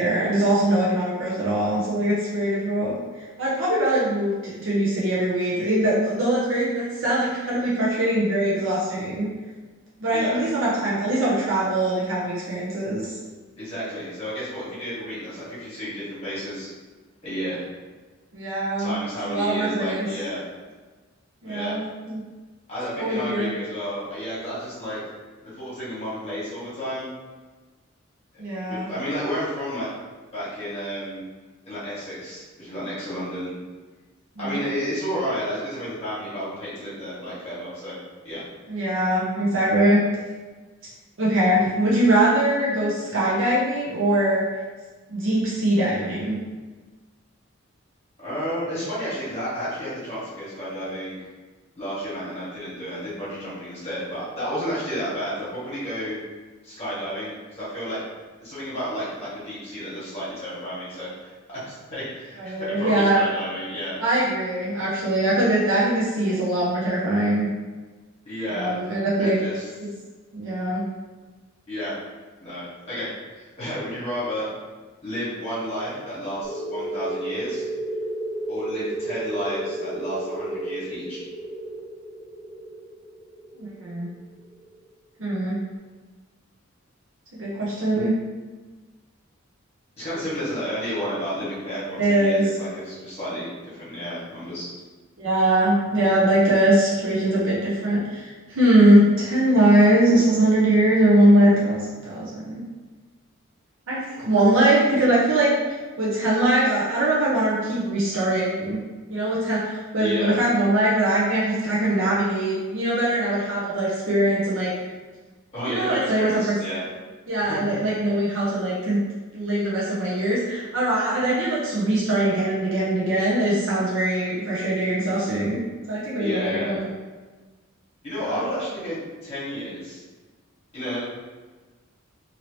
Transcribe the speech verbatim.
there. There's also no economic growth at all, so, like, it's very difficult. I'd probably rather move to to a new city every week. I think that though that's very that sounds incredibly frustrating and very exhausting, but I at Yeah. least I'll have time at least I'll travel and, like, have new experiences. Exactly. So I guess what if you do it every week, that's like fifty-two different places a year Yeah, times how a many lot of years, like, residents. yeah. Yeah. Yeah. I I think I agree with you as well. But yeah, I just like the thought of sitting in one place all the time. With, Yeah. I mean, like where I'm from, like back in um in like Essex, which is like next to London. I mean, it, it's all right. Like, there's nothing about me, but I would hate to live there like forever. So yeah. Yeah, exactly. Okay. Would you rather go skydiving or deep sea diving? Um, it's funny actually because I actually had the chance to go skydiving last year and I didn't do it. I did bungee jumping instead, but that wasn't actually that bad. I'd probably go skydiving because I feel like there's something about like like the deep sea that just slightly terrify me. So I'd say probably Yeah, skydiving. Yeah, I agree, actually. I feel like I think the sea is a lot more terrifying. yeah, Um, and I feel and like just it's yeah. yeah, no. Okay, would you rather live one life that lasts one thousand years or live ten lives that last one hundred years each? Mhm. Hmm. It's a good question. It's kind of similar to the earlier one about living forever or It ten years. It's is. like it's just slightly different, yeah, numbers. Yeah, yeah, like the situation's a bit different. Hmm, ten lives, this was one hundred years, or one life, that was a thousand. I think one life, because I feel like with ten lives, I, I don't know if I want to keep restarting. You know, with ten, with, with if Yeah. I have one life, that I can just I can navigate, you know, better, and I would have all the experience and like, Oh you yeah, know, the life like letting myself, experience. res- Yeah. yeah, and like, like knowing how to like con- live the rest of my years. I don't know. I, the idea of like just restarting again and again and again, it sounds very frustrating and exhausting. So I think maybe Yeah, yeah. one. You know what? I would actually go ten years. You know,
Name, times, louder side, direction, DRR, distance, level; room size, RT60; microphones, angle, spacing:
voice 1, 0.0-9.3 10.0-13.2 18.3-20.1 21.4-22.2 23.0-23.5 28.4-28.9 34.4-34.6 38.7-40.0 41.2-44.4 45.1-46.4 62.4-63.2 64.0-67.5 68.5-69.4 69.8-69.9 70.3-70.8 83.6-84.1 85.2-85.6 87.3-88.1 92.0-92.5 95.2-101.8 102.0-102.6 103.9-108.8 109.1-114.9 115.6-116.6 117.3-119.0 119.3-125.6 125.9-126.8 128.3-128.4, right 1 dB, 70° right, -7 dB, 0.7 m, -22 dB
voice 2, 10.1-10.4 13.6-16.7 17.2-17.6 18.8-20.4 21.4-21.7 22.7-25.0 25.4-27.1 28.5-29.9 30.3-31.3 31.7-33.5 34.4-38.0 38.2-38.4 48.2-51.2 51.8-56.2 56.6-58.0 58.4-63.9 68.2-68.8 69.2-69.7 71.7-72.0 72.4-73.1 73.4-74.5 75.0-77.6 78.5-81.2 90.0-94.7 110.0-110.4 115.5-116.8 117.4-117.6 126.2-126.8 128.0-130.0 130.7-131.0, equal, 30° left, -11 dB, 1.2 m, -31 dB
sound 1, 76.4-84.8, right 1 dB, 15° right, 1.4 m, -32 dB
2.9 x 2.7 x 3.0 m, 1.3 s
head